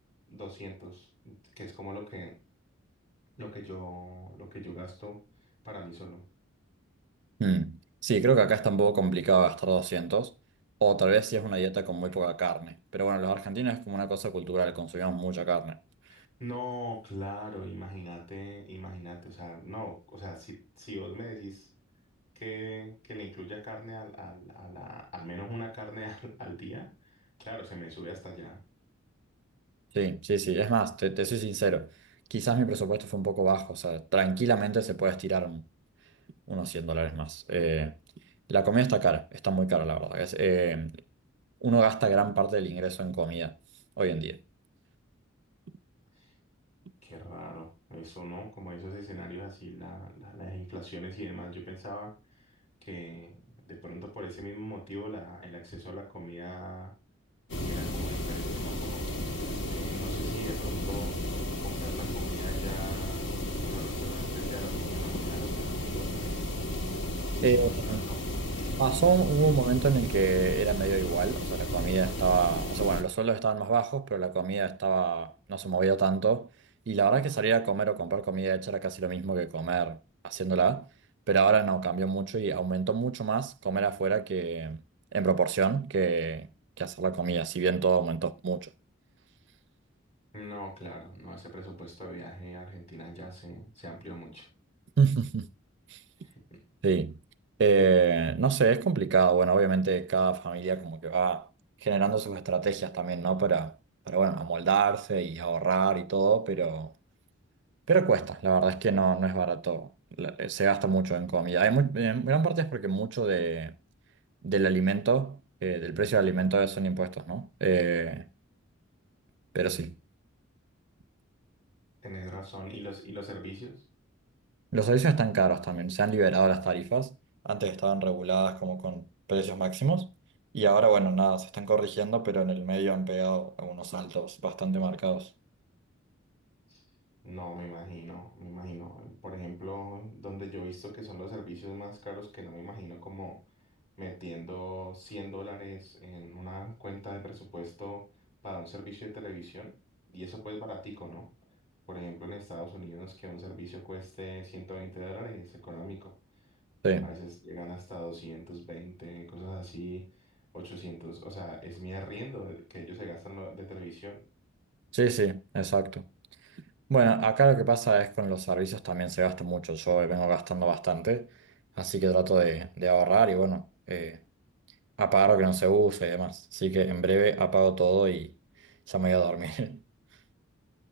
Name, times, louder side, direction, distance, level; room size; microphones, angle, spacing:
voice 1, 0.3-2.3 3.4-5.2 5.6-6.2 16.1-21.7 22.3-28.6 46.2-46.3 47.0-52.1 52.8-56.9 57.7-61.1 61.6-66.5 67.3-68.2 68.6-68.7 69.4-69.5 90.3-94.5 122.0-123.8 136.7-136.8 137.2-143.4 144.0-148.0 148.4-149.7 150.1-151.3 151.9-156.1 157.0-160.0 160.5-164.2, equal, 35° left, 4.4 m, -42 dB
voice 2, 7.4-7.8 8.0-10.3 10.8-15.8 29.9-31.9 32.3-35.6 36.5-37.9 38.5-40.9 41.6-43.5 44.0-44.4 67.4-68.0 68.8-76.5 76.9-80.0 80.2-80.9 81.3-84.8 85.1-86.5 86.8-88.7 95.0-95.5 95.9-96.0 96.8-97.2 97.6-101.5 101.8-103.7 104.1-106.9 107.9-109.9 110.2-113.7 114.4-118.2 119.5-119.9 124.7-127.1 127.4-130.1 130.5-135.3 156.8-157.1 164.9-166.0 166.9-171.3 171.8-174.2 175.0-178.3 178.9-179.8, right 5 dB, 60° right, 0.4 m, -26 dB
sound 1, 57.5-73.0, left 1 dB, 60° left, 1.3 m, -33 dB
13.0 x 7.9 x 2.3 m
head